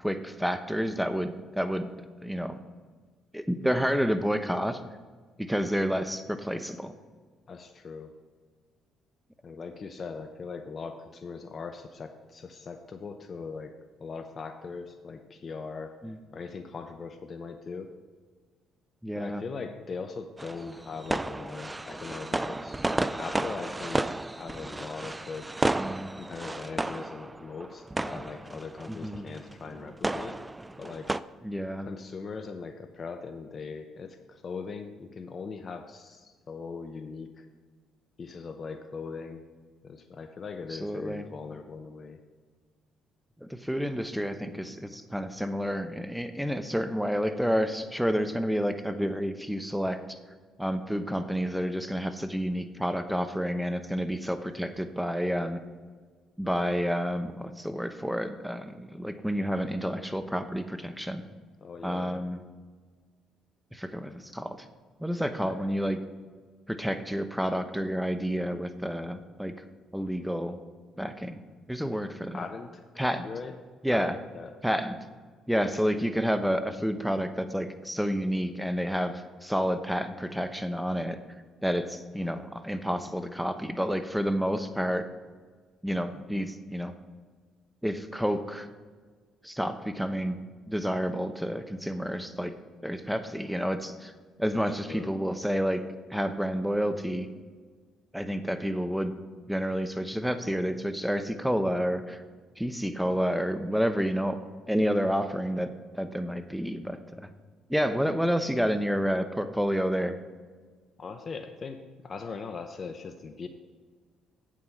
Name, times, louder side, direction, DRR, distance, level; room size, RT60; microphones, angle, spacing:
voice 1, 0.0-1.9 2.2-2.6 3.3-4.8 5.4-6.9 16.0-16.2 19.0-19.4 25.8-26.1 28.9-29.3 31.4-31.9 40.7-41.2 43.4-50.2 50.6-55.6 56.4-61.3 61.8-62.4 63.7-64.6 65.0-66.0 66.7-69.5 69.9-70.6 71.0-71.4 71.7-72.5 73.0-73.3 73.8-74.2 74.6-75.0 75.5-81.2 81.6-85.1 85.8-86.9 87.8-88.7 89.4-90.4 90.7-92.5 92.8-94.1 94.4-95.8 96.1-97.3 98.1-99.1 99.5-102.2 102.6-104.4 104.7-105.7 105.9-107.3 107.7-110.2, equal, ahead, 9 dB, 0.9 m, -29 dB
voice 2, 7.5-8.1 9.4-13.7 14.0-16.0 16.3-17.9 19.2-24.1 24.4-25.5 26.1-30.4 30.8-31.1 31.9-37.5 38.2-39.5 39.8-42.2 61.6-62.2 65.2-65.6 71.9-72.0 72.3-73.5 73.9-74.5 94.9-95.1 111.0-113.5, left 5 dB, 45° left, 7 dB, 0.7 m, -40 dB
sound 1, 20.4-31.2, right 2 dB, 15° right, 0.3 m, -33 dB
8.3 x 7.5 x 5.2 m, 1.5 s
hypercardioid pair, 55°, 0 cm